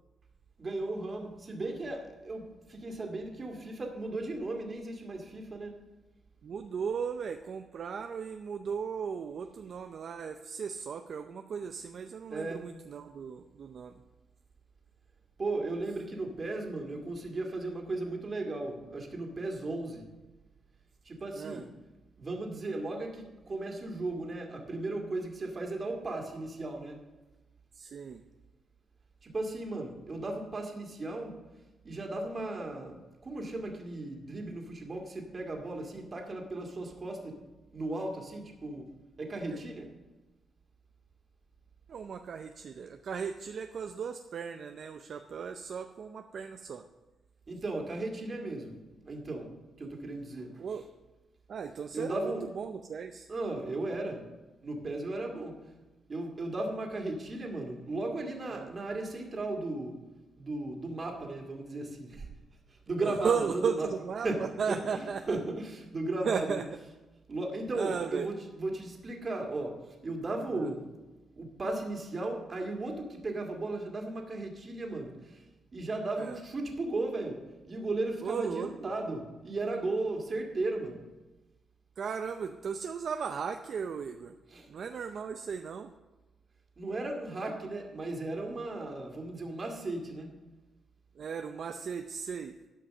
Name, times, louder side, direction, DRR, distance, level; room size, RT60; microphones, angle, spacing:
voice 1, 0.6-5.8 12.3-12.7 15.4-20.1 21.1-21.7 22.2-27.0 29.2-31.4 31.8-37.4 37.7-38.9 39.2-39.9 47.5-48.8 49.0-49.5 49.8-50.6 51.9-52.5 53.3-54.3 54.6-55.6 56.1-60.0 60.4-62.3 62.7-63.9 64.2-66.6 67.3-70.9 71.4-75.4 75.7-81.0 84.5-84.7 86.8-90.4, right 2 dB, 35° right, 2 dB, 2.2 m, -36 dB
voice 2, 6.4-14.0 21.3-21.6 27.7-28.2 39.5-39.6 41.9-46.8 50.6-50.9 51.5-53.3 58.5-58.7 63.0-65.4 66.2-66.6 67.7-68.3 70.5-70.7 76.2-76.4 78.2-78.9 82.0-84.3 84.7-85.9 91.2-92.6, right 6 dB, 60° right, 6 dB, 0.5 m, -36 dB
12.5 x 5.4 x 6.5 m, 1.1 s
cardioid pair, 100°, 0 cm